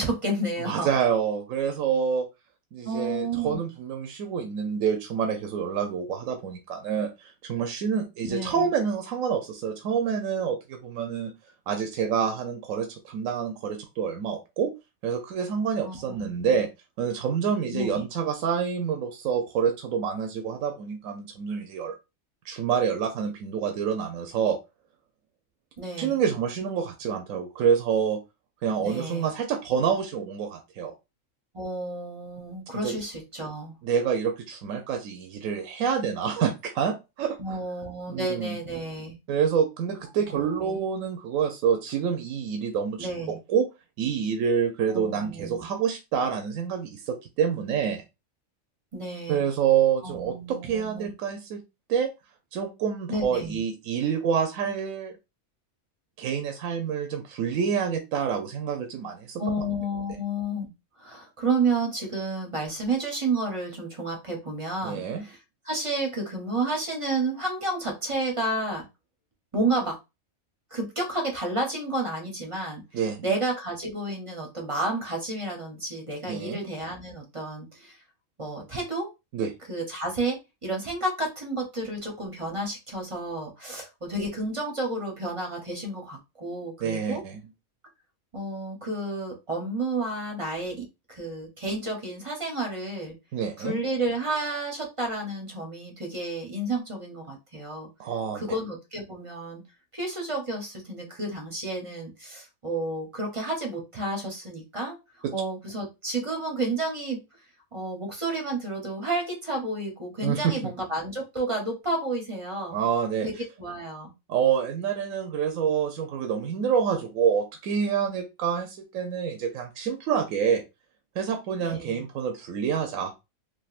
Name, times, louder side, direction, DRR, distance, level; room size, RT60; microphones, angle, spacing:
voice 1, 0.0-0.9 2.8-3.7 8.2-8.7 15.8-16.6 17.7-18.0 25.8-26.2 28.8-29.3 31.5-33.8 37.4-39.2 40.2-40.8 43.0-43.4 44.9-45.7 48.9-49.5 50.0-51.1 53.1-53.6 59.4-60.7 61.0-65.4 65.6-68.9 69.5-70.0 70.7-72.8 73.2-78.0 78.4-79.1 79.7-87.2 88.3-93.1 93.6-97.9 98.3-99.6 99.9-105.0 105.3-107.2 107.7-112.8 113.2-114.1 121.6-122.1, right 2 dB, 35° right, 1 dB, 0.6 m, -31 dB
voice 2, 0.6-2.3 2.7-11.3 11.7-14.7 15.0-16.7 17.0-22.0 22.4-24.6 26.0-28.2 28.6-30.9 32.8-32.9 33.8-37.4 38.1-38.6 39.3-43.6 44.0-48.0 49.3-51.6 51.9-52.1 52.5-55.1 56.2-59.4 64.8-65.2 72.9-73.3 76.3-76.6 79.3-79.5 86.8-87.4 93.3-93.8 98.0-98.5 105.2-105.3 110.2-110.7 112.7-113.3 114.3-120.6 121.2-123.1, right 7 dB, 75° right, 4 dB, 1.0 m, -27 dB
3.4 x 2.5 x 2.4 m, 0.25 s
omnidirectional pair, 1.5 m